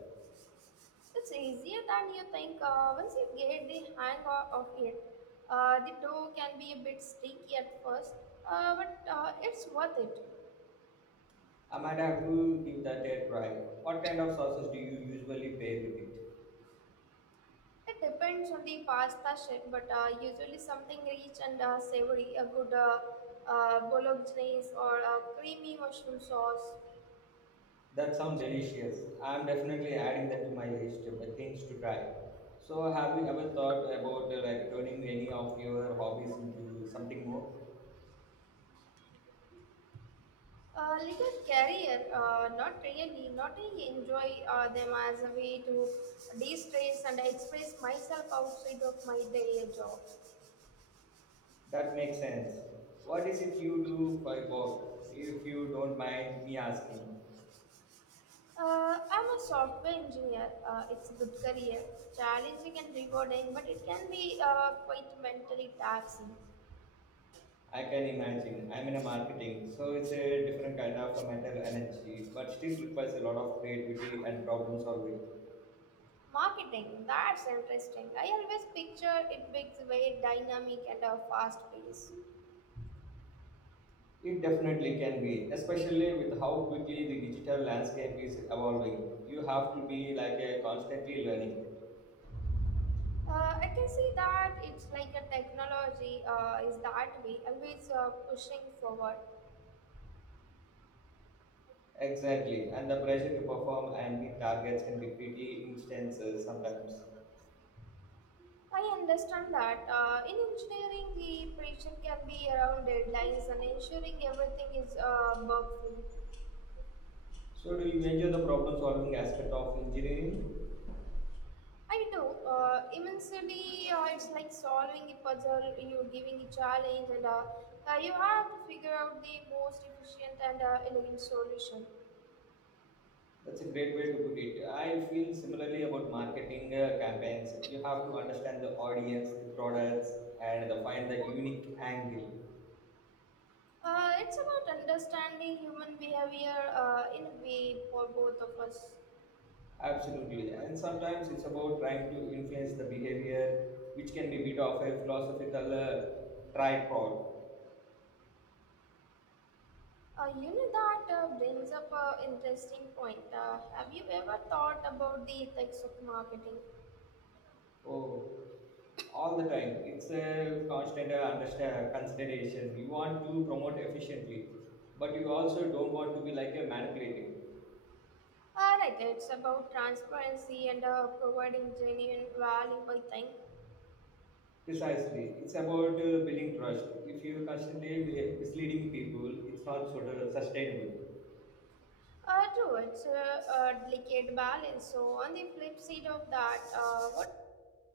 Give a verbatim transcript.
It's easier than you think. Uh, once you get the hang of of it, uh, the dough can be a bit sticky at first, uh, but uh, it's worth it. I might have to give that a try. What kind of sauces do you usually pair with it? It depends on the pasta shape, but uh, usually something rich and uh, savory, a good uh, uh, bolognese or a creamy mushroom sauce. That sounds delicious. I'm definitely adding that to my list of things to try. So, have you ever thought about uh, like turning any of your hobbies into something more? Uh, little career, uh, not really, not really enjoy uh, them as a way to de-stress and express myself outside of my daily job. That makes sense. What is it you do for work, if you don't mind me asking? Uh, I'm a software engineer. Uh, it's a good career, challenging and rewarding, but it can be uh, quite mentally taxing. I can imagine. I'm in a marketing, so it's a different kind of a mental energy, but still requires a lot of creativity and problem solving. Marketing, that's interesting. I always picture it being very dynamic and a fast pace. It definitely can be, especially with how quickly the digital landscape is evolving. You have to be like a constantly learning. Uh, I can see that it's like a technology uh, is that way, always uh, pushing forward. Exactly, and the pressure to perform and meet targets can be pretty intense uh, sometimes. I understand that. Uh, in engineering, the pressure can be around deadlines and ensuring everything is uh, bug free. So, do you enjoy the problem solving aspect of engineering? I do. Uh, immensely, uh, it's like solving a puzzle, you're giving a challenge, and uh, uh, you have to figure out the most efficient and uh, elegant solution. That's a great way to put it. I feel similarly about marketing uh, campaigns. You have to understand the audience, the products, and the, find the unique angle. Uh, it's about understanding human behavior uh, in a way for both of us. Absolutely. And sometimes it's about trying to influence the behavior, which can be a bit of a philosophical uh, tripod. Uh, you know that uh, brings up an interesting point. Uh, have you ever thought about the ethics of marketing? Oh, all the time. It's a constant uh, understand, consideration. You want to promote efficiently, but you also don't want to be like a manipulative. Uh, right, it's about transparency and uh, providing genuine value, I think. Precisely. It's about uh, building trust. If you constantly mi- misleading people, it's not sort of sustainable. Uh, true, it's a, a delicate balance. So, on the flip side of that, uh, what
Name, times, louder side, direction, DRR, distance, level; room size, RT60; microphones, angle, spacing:
voice 1, 1.1-4.9 5.5-8.0 8.4-10.1 17.9-23.0 23.5-26.6 40.7-45.9 46.3-50.0 58.6-61.8 62.2-66.3 74.0-74.2 76.3-81.9 93.3-99.2 108.7-116.0 121.9-127.5 127.9-129.7 130.2-131.9 143.8-148.7 160.2-165.7 166.0-166.7 178.6-183.3 192.3-197.3, right 8 dB, 85° right, 12 dB, 0.3 m, -35 dB
voice 2, 11.7-16.1 27.9-32.1 32.6-37.4 51.7-52.5 53.0-54.7 55.1-57.1 67.7-75.1 82.1-82.2 82.8-82.9 84.2-89.0 89.3-91.5 101.9-106.9 117.6-120.5 133.4-140.0 140.4-142.3 149.8-153.6 153.9-156.0 156.5-157.2 167.8-168.2 169.1-174.4 174.9-177.3 184.7-190.9, right 1 dB, 5° right, -2 dB, 1.1 m, -36 dB
sound 1, 92.2-96.3, right 1 dB, 30° left, 1.9 m, -38 dB
sound 2, 110.9-121.4, equal, 60° left, 2.2 m, -42 dB
7.7 x 7.2 x 3.1 m, 1.6 s
head